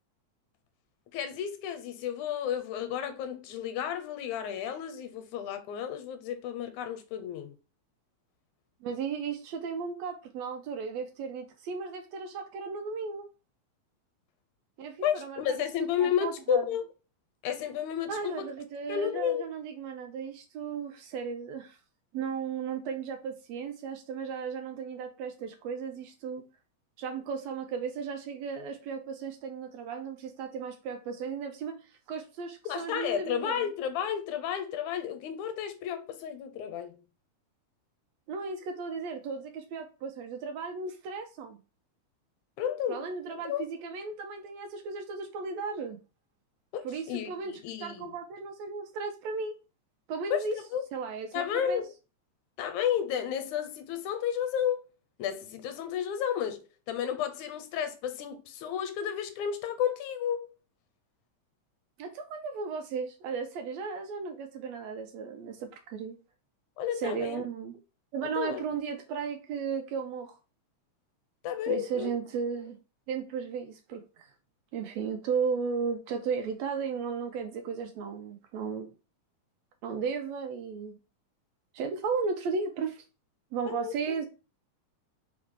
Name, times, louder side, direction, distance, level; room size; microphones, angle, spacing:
voice 1, 1.1-7.6 15.0-16.8 17.4-18.5 18.9-19.5 32.7-37.0 42.6-43.1 43.3-43.6 46.7-46.8 47.1-48.1 50.3-50.8 51.3-51.9 52.6-54.8 55.2-56.6 56.9-60.5 66.8-67.4 68.4-68.6 71.4-72.1 83.7-84.2, left 9 dB, 85° left, 2.0 m, -32 dB
voice 2, 8.8-13.3 14.8-16.7 18.1-21.8 22.1-26.4 27.0-33.7 38.3-41.6 42.9-46.0 46.8-49.6 50.1-50.6 50.9-51.8 62.0-66.2 66.9-67.8 68.1-70.4 71.7-72.8 73.1-74.3 74.7-78.9 79.8-80.9 81.7-83.0 83.5-84.3, right 5 dB, 80° right, 1.6 m, -35 dB
4.9 x 2.1 x 4.6 m
omnidirectional pair, 3.3 m